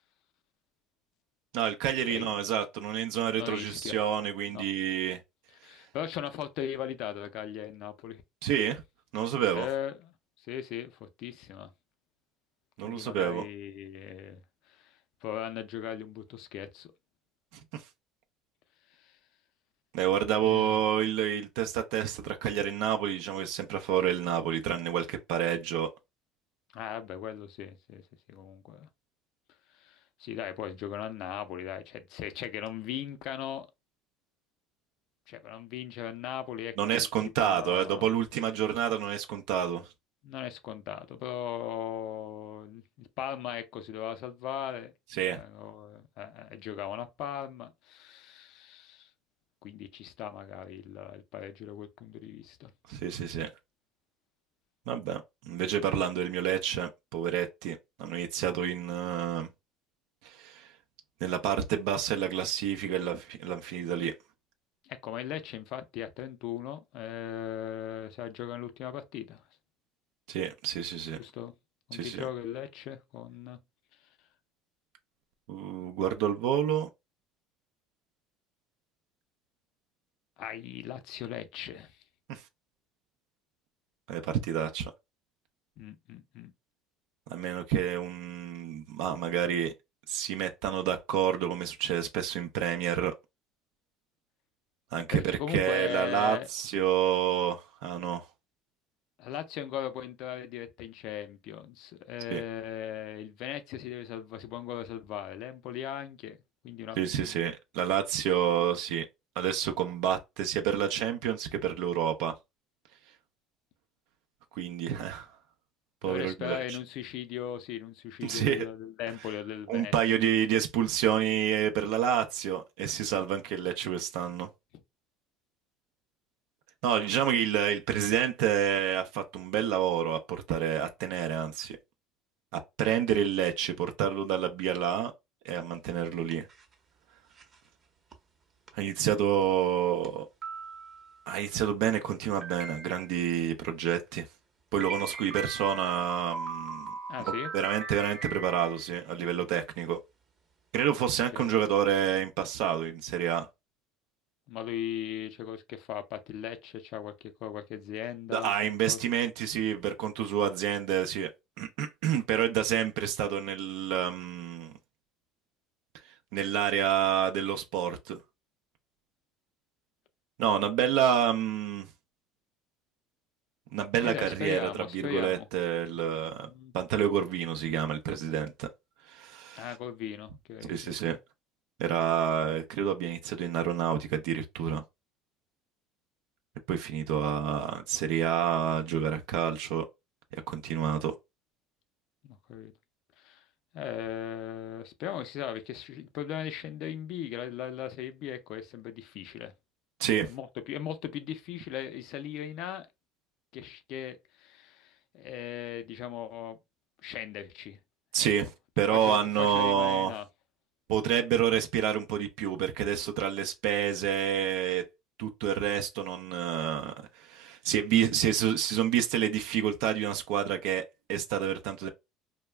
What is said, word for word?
No, il Cagliari no, esatto, non è in zona Non rischia. retrocessione, No. quindi... Però c'è una forte rivalità tra Cagliari e Napoli. Sì? Non lo sapevo, Eh, sì, sì, fortissima. non lo Quindi sapevo. magari eh, proveranno a giocargli un brutto scherzo. Eh, Eh, guardavo il, il testa a testa tra Cagliari e Napoli, diciamo che è sempre a favore del Napoli, tranne qualche pareggio. ah, vabbè, quello sì, sì, sì, sì, comunque. Sì, dai, poi giocano a Napoli, dai, cioè, se c'è che non vincano, cioè per non vincere a Napoli, ecco Non è che si scontato, eh, dopo può... l'ultima giornata non è scontato. Non è scontato, però il Parma, ecco, si doveva salvare, Sì, eh, no, eh, eh, giocavano a Parma, quindi ci sta magari il, il pareggio da quel punto di vista. sì, sì, sì. Vabbè, invece parlando del mio Lecce, poveretti, hanno iniziato in, eh, nella parte bassa della classifica e l'ha fi- l'hanno finita lì. Ecco, ma il Lecce infatti a trentuno eh, si gioca l'ultima partita, Sì, sì, sì, sì, giusto? Con sì, chi sì. gioca il Lecce? Con... Uh, guardo al volo. Ai Lazio-Lecce. È partitaccia. Mm, mm, mm. A meno che un... ma magari si mettano d'accordo come succede spesso in Premier, anche Perché perché la comunque Lazio... Ah no, la Lazio ancora può entrare diretta in Champions, sì, eh, il Venezia si deve salva- si può ancora salvare, l'Empoli anche, quindi un sì, sì, sì. attimo. La Lazio sì, adesso combatte sia per la Champions che per l'Europa. Quindi, eh, povero Dovrei il mio sperare in un Lecce. suicidio, sì, in un suicidio Sì, del, dell'Empoli o del un paio Venezia. di, di espulsioni eh, per la Lazio e si salva anche il Lecce quest'anno. No, diciamo che il, il presidente ha fatto un bel lavoro a portare, a tenere, anzi, a prendere il Lecce, portarlo dalla B alla A e a mantenerlo lì. Ha iniziato, ha iniziato bene e continua bene, ha grandi progetti. Poi lo conosco di persona, mh, Ah sì? veramente, veramente preparato, sì, a livello tecnico. Credo fosse anche un Sì. giocatore in passato in Serie A. Ma lui c'è cos- che fa? A parte il Lecce, c'ha qualche, co- qualche azienda, Ha qualcosa? investimenti, sì, per conto suo, aziende, sì. Però è da sempre stato nel, um, nell'area dello sport. No, una bella, mm, una Eh bella dai, carriera, tra speriamo, virgolette. speriamo. Il Mm. Pantaleo Corvino si chiama il presidente. Ah, col vino, Sì, ok. sì, sì. Era, credo abbia iniziato in aeronautica addirittura. E poi è finito a in Serie A a giocare a calcio e ha continuato. Ho capito. Eh, speriamo che si salva, perché s- il problema di scendere in B, che la, la- la Serie B, ecco, è sempre difficile. Sì, È molto più, è molto più difficile risalire in A che, sc- che, eh, diciamo, scenderci. sì, Ecco, è però facile, è facile rimanere in hanno... A. Potrebbero respirare un po' di più perché adesso tra le spese e tutto il resto non... eh, si è vi- si è- si sono viste le difficoltà di una squadra che è stata per tanto tempo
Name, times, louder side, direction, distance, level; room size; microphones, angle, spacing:
voice 1, 1.5-5.2 8.4-8.8 9.1-9.7 12.8-13.5 17.7-17.8 19.9-25.9 36.8-39.9 45.1-45.4 52.9-53.5 54.9-59.5 60.2-60.7 61.2-64.1 70.3-71.2 71.9-72.3 75.5-76.9 82.3-82.4 84.1-84.9 87.3-89.7 90.1-93.1 94.9-98.3 102.3-102.4 107.0-109.1 109.4-112.3 114.6-115.3 116.0-116.8 118.2-118.6 119.7-124.5 126.8-131.8 132.5-135.1 135.4-136.5 138.7-140.3 141.3-144.3 144.7-146.9 147.3-150.0 150.7-153.5 158.3-161.3 161.6-164.7 166.3-168.2 170.4-171.9 173.7-176.5 176.7-178.7 179.1-179.7 180.7-181.2 181.8-184.8 186.7-189.9 190.5-191.1 200.0-200.3 208.1-208.5 208.8-210.1 210.9-214.8 215.2-221.9, right 9 dB, 80° right, 0.4 m, -29 dB
voice 2, 3.3-4.0 4.5-4.7 5.6-8.2 9.5-11.7 12.8-14.4 14.7-16.9 18.9-19.2 20.4-20.8 26.7-28.0 28.3-28.9 29.7-33.7 35.3-38.1 40.2-44.9 45.3-49.1 49.6-52.7 64.8-69.4 71.1-71.5 71.9-73.6 80.4-82.0 85.8-86.5 95.1-96.5 99.2-106.4 106.6-107.3 116.0-119.9 147.1-147.5 151.3-151.5 154.5-157.1 157.4-158.5 158.9-159.0 174.0-175.5 176.4-176.7 179.5-181.2 192.2-192.7 193.2-193.4 193.7-199.5 200.2-202.9 203.5-206.6 207.0-207.8 208.2-208.3 208.9-210.3, left 11 dB, 70° left, 0.4 m, -38 dB
sound 1, 136.2-136.7 137.4-137.5 138.1-138.2 138.7-138.8 139.4-139.5 140.0-140.1 140.4-141.2 142.4-143.3 144.8-149.0, right 5 dB, 35° right, 0.7 m, -39 dB
2.3 x 2.0 x 3.1 m
supercardioid pair, 100°, 0 cm